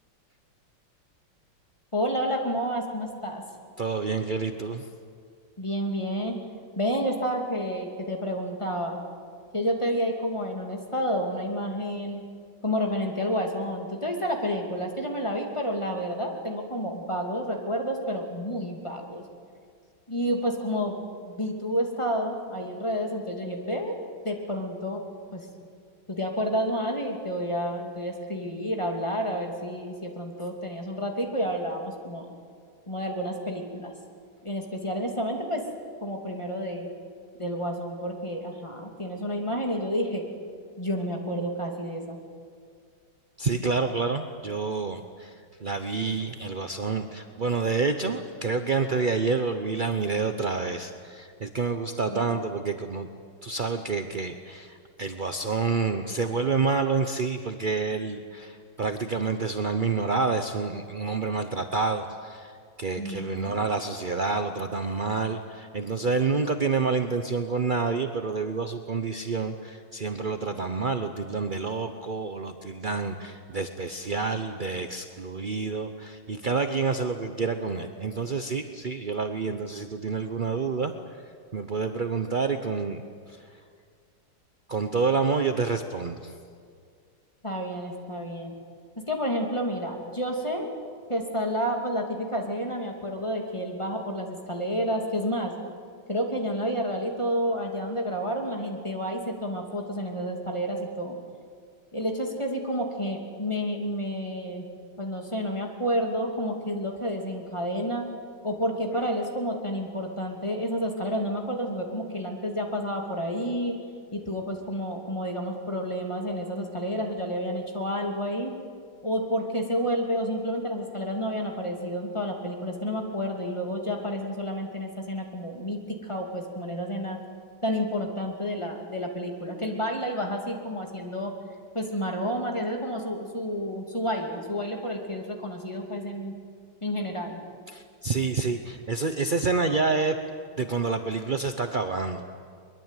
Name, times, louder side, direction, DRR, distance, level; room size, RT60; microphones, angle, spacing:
voice 1, 1.9-3.4 5.6-6.4 6.8-9.0 9.5-12.2 12.6-19.2 20.1-24.0 24.2-25.0 25.3-25.5 26.1-32.3 32.9-33.9 34.4-35.6 36.0-36.9 37.4-40.2 40.8-42.2 52.1-52.5 63.0-63.6 87.4-88.5 89.1-90.7 91.1-95.5 96.1-101.2 101.9-104.6 105.0-108.1 108.4-113.8 114.1-118.5 119.0-127.2 127.6-131.3 131.7-136.4 136.8-137.4, equal, 15° left, 1 dB, 2.7 m, -30 dB
voice 2, 3.8-4.9 43.4-53.1 53.4-81.2 81.5-83.0 83.3-83.6 84.7-86.3 137.7-140.2 140.6-142.3, right 4 dB, 55° right, 7 dB, 0.5 m, -28 dB
23.0 x 22.0 x 9.2 m, 2.2 s
omnidirectional pair, 2.2 m